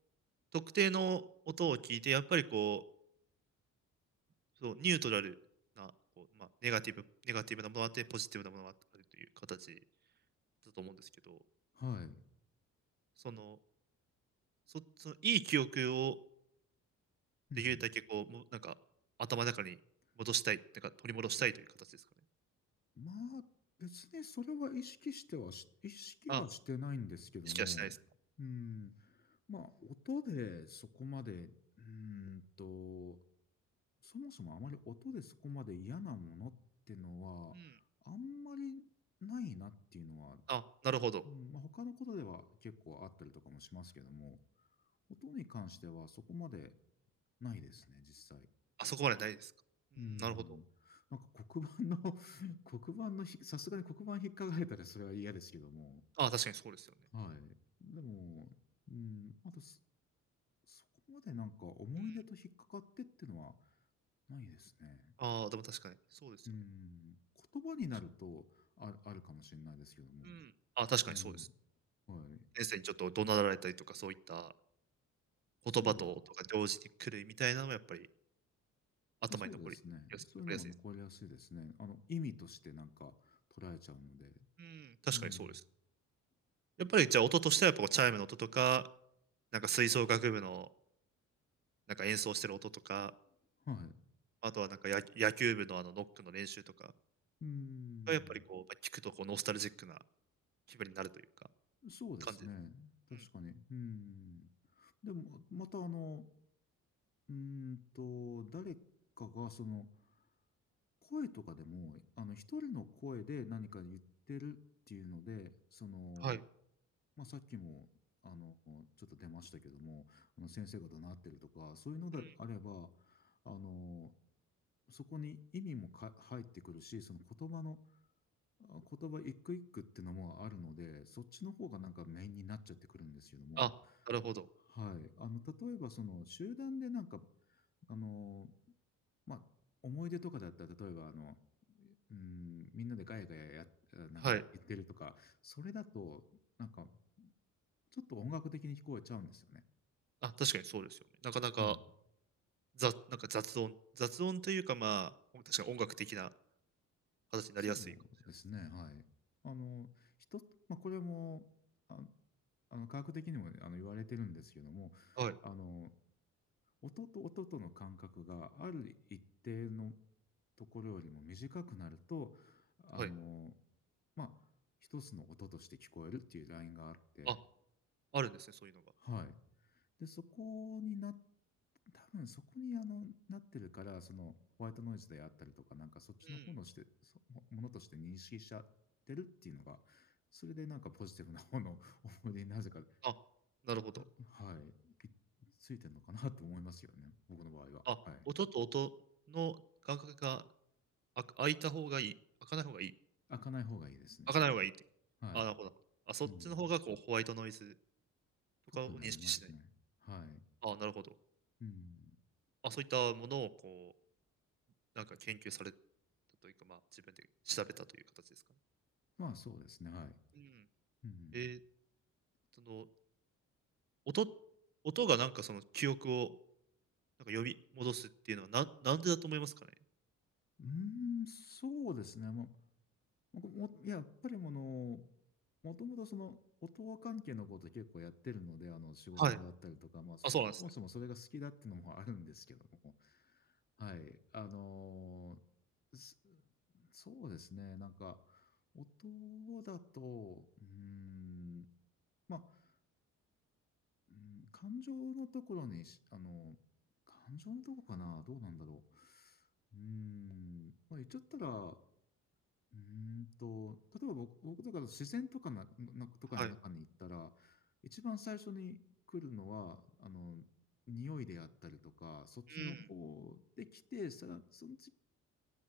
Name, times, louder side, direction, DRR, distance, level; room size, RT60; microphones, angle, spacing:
voice 1, 0.7-2.8 4.6-5.3 5.8-5.9 6.2-6.9 7.3-8.7 9.5-9.8 10.8-11.0 11.3-11.4 13.2-13.6 15.0-16.2 17.6-18.7 19.3-19.8 20.2-21.5 21.8-22.0 26.3-26.4 27.5-27.9 37.5-37.7 40.5-41.2 48.8-49.5 50.2-50.4 56.2-56.9 65.2-65.9 66.2-66.4 70.2-70.5 70.8-71.5 72.6-74.5 75.7-78.1 79.3-79.7 80.1-80.6 84.6-85.5 86.8-88.8 89.5-90.7 92.0-93.1 94.4-96.6 98.1-98.6 98.9-100.0 100.7-101.1 116.2-116.4 133.6-133.7 134.1-134.5 144.2-144.4 150.2-151.8 152.8-156.3 157.3-157.8 165.2-165.4 173.0-173.1 177.3-177.4 178.1-178.7 186.3-186.5 193.0-193.1 193.7-194.0 197.9-198.0 198.4-198.9 199.3-199.6 199.9-200.4 201.4-202.1 202.4-202.9 204.3-204.7 205.3-205.7 206.1-207.7 208.8-209.4 210.6-211.0 212.6-213.9 215.0-215.7 216.4-217.0 217.5-217.8 221.3-221.6 222.7-222.8 224.1-224.3 225.0-226.3 227.3-229.5 239.2-239.4 240.2-240.6 266.4-266.5 272.5-272.8, right 8 dB, 35° right, 17 dB, 0.6 m, -36 dB
voice 2, 11.7-12.2 17.5-17.8 23.0-23.4 23.8-27.9 28.4-33.2 34.0-36.5 36.9-37.6 38.0-38.9 39.2-40.4 41.2-44.4 45.1-46.7 47.4-48.5 50.0-56.0 57.1-57.5 57.8-58.6 58.9-59.8 60.7-63.5 64.3-65.1 66.4-70.4 71.1-71.4 72.1-72.4 75.7-76.1 79.3-84.3 85.1-85.5 93.7-93.9 97.4-98.4 101.8-104.5 104.8-106.2 107.3-108.8 109.2-109.9 111.0-114.0 114.3-114.6 114.9-116.4 117.2-117.9 118.2-124.1 124.9-127.8 128.6-133.7 134.7-137.3 137.9-138.5 139.3-139.4 139.8-141.4 141.7-144.4 144.7-146.2 146.6-146.9 147.2-147.3 147.9-149.6 151.6-151.9 157.6-158.0 158.2-159.0 159.4-161.4 161.9-162.1 162.7-165.9 166.8-169.9 170.6-173.5 174.2-174.3 174.9-177.4 179.0-179.4 180.0-181.2 181.9-188.6 189.1-192.9 194.0-195.1 195.4-198.3 203.3-204.3 205.2-205.5 206.2-206.6 208.8-209.7 210.0-210.4 211.6-212.2 219.2-220.1 221.0-221.5 230.6-232.5 233.3-235.0 235.6-240.3 240.6-243.2 243.8-245.4 245.9-246.4 246.7-251.7 252.3-252.4 254.1-256.6 257.1-259.4 259.7-261.8 262.7-268.8 269.1-270.5 270.9-274.9, left 6 dB, 30° left, 12 dB, 1.0 m, -47 dB
18.0 x 7.5 x 7.6 m, 0.72 s
cardioid pair, 90°, 30 cm